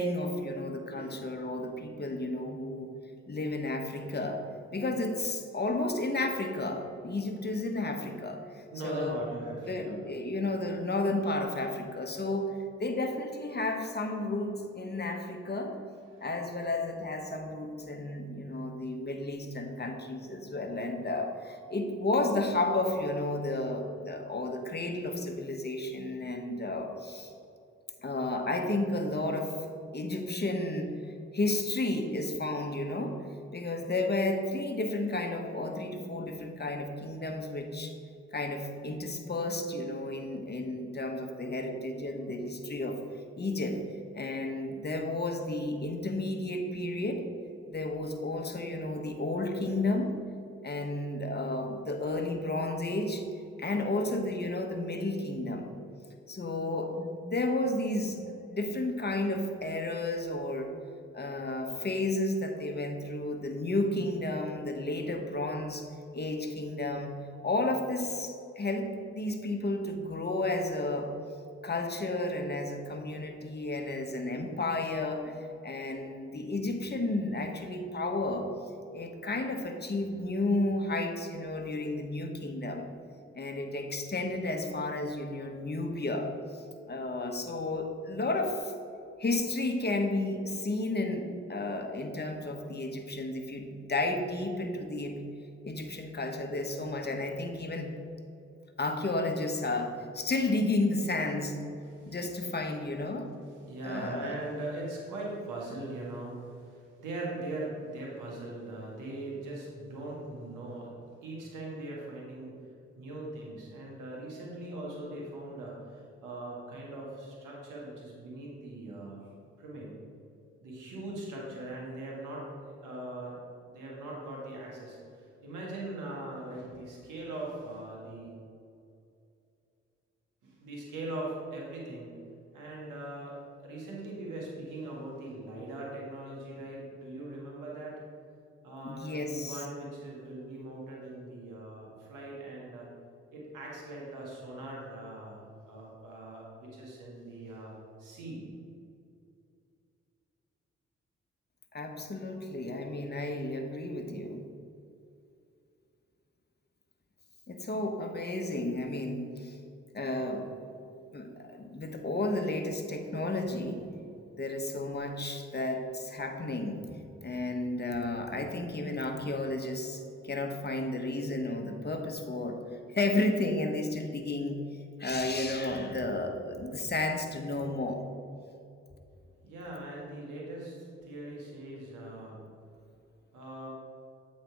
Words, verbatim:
of you know the culture or the people you know who live in Africa, because it's almost in Africa. Egypt is in Africa, Northern part of so uh, Africa. you know the northern part of Africa. So they definitely have some roots in Africa, as well as it has some roots in you know the Middle Eastern countries as well. And uh, it was the hub of you know the, the or the cradle of civilization. And uh, uh, I think a lot of Egyptian history is found, you know, because there were three different kind of, or three to four different kind of kingdoms which kind of interspersed, you know, in, in terms of the heritage and the history of Egypt. And there was the intermediate period. There was also, you know, the Old Kingdom and uh, the early Bronze Age, and also the, you know, the Middle Kingdom. So there was these different kind of eras or uh, phases that they went through: the New Kingdom, the later Bronze Age Kingdom. All of this helped these people to grow as a culture and as a community and as an empire. And the Egyptian actually power, it kind of achieved new heights, you know, during the New Kingdom, and it extended as far as you know Nubia. Uh, so a lot of history can be seen in uh, in terms of the Egyptians. If you dive deep into the E- Egyptian culture, there's so much, and I think even archaeologists are still digging the sands just to find, you know. Yeah, Uh, and uh, it's quite puzzled, you know. They're they're they're puzzled. Uh, they just don't know. Each time they are finding new things, and uh, recently also they found a, a kind of structure which is beneath the uh, pyramid, the huge structure, and they have not uh, they have not got the access. Imagine uh, like the scale of uh, the the scale of everything. And uh, recently we were speaking about the lidar technology, right? Do you remember that? Uh, the one yes. which uh, will be mounted in the uh, flight, and uh, it acts like a sonar, uh, uh, uh, which is in the uh, sea. Absolutely. I mean, I agree with you. It's so amazing. I mean, uh, with all the latest technology, there is so much that's happening. And uh, I think even archaeologists cannot find the reason or the purpose for everything, and they're still digging, uh, you know, the, the sands to know more. Yeah, and the latest theory says uh, uh,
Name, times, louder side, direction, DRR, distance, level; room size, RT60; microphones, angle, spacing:
voice 1, 0.0-2.9 3.3-4.4 4.7-9.2 9.7-12.5 12.8-15.7 16.2-27.3 28.0-30.9 31.3-33.2 33.5-37.9 38.3-43.0 43.4-43.8 44.1-47.2 47.7-50.1 50.6-53.2 53.6-55.6 56.3-60.7 61.1-65.9 66.1-67.2 67.4-71.1 71.6-75.3 75.6-78.5 78.9-82.9 83.3-88.7 89.2-95.2 95.6-97.9 98.8-101.6 102.1-103.3 103.8-104.4 138.8-139.6 151.7-154.4 157.5-159.6 159.9-160.6 161.1-163.8 164.4-166.8 167.2-172.6 172.9-174.6 175.0-178.1, left 2 dB, 35° left, 4 dB, 1.1 m, -32 dB
voice 2, 0.7-1.2 8.7-9.9 16.1-16.2 101.9-102.3 103.6-112.5 113.0-119.3 119.6-119.9 120.6-123.4 123.7-128.3 130.4-132.1 132.5-133.4 133.6-138.0 138.6-142.9 143.3-147.7 148.0-148.4 179.4-182.4 183.3-183.7, right 2 dB, 85° right, -3 dB, 1.6 m, -41 dB
8.0 x 4.2 x 4.7 m, 2.5 s
supercardioid pair, 40°, 30 cm